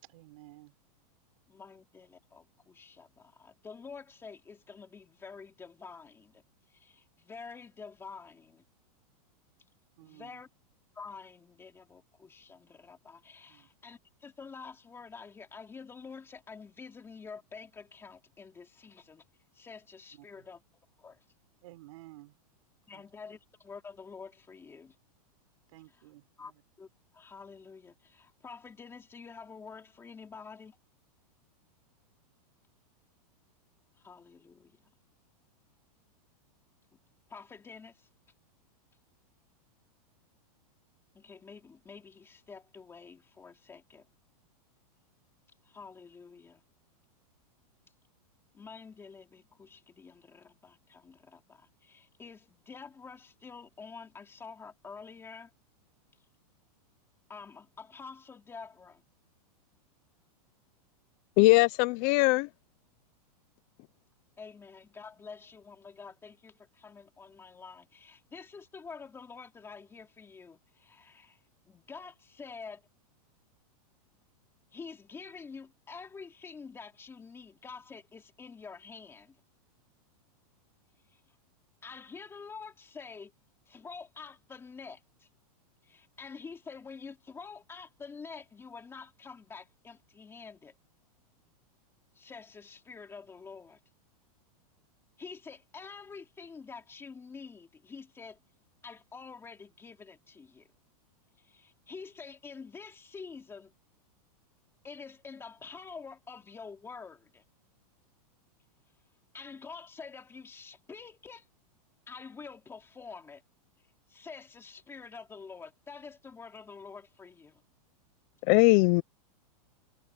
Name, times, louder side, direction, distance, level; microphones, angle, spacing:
voice 1, 0.0-0.7 10.0-10.4 13.5-13.7 20.1-20.5 21.6-22.4 22.9-23.0 25.7-26.6, right 18 dB, 55° right, 5.9 m, -53 dB
voice 2, 1.5-6.4 6.7-8.6 10.0-10.5 10.9-19.2 19.5-20.6 21.0-21.2 22.9-24.9 26.4-26.5 26.8-26.9 27.1-30.8 34.0-34.8 37.3-38.1 41.1-44.1 45.6-46.6 48.5-55.5 57.3-59.0 64.4-72.8 74.7-79.4 81.1-81.2 81.8-83.3 83.7-85.3 85.8-90.8 92.1-93.8 95.2-98.4 98.8-100.7 101.4-103.7 104.8-107.4 109.3-111.5 112.1-113.4 114.1-117.6, left 5 dB, 10° left, 2.8 m, -48 dB
voice 3, 61.4-62.5 118.5-119.0, left 24 dB, 35° left, 0.6 m, -21 dB
supercardioid pair, 155°, 20 cm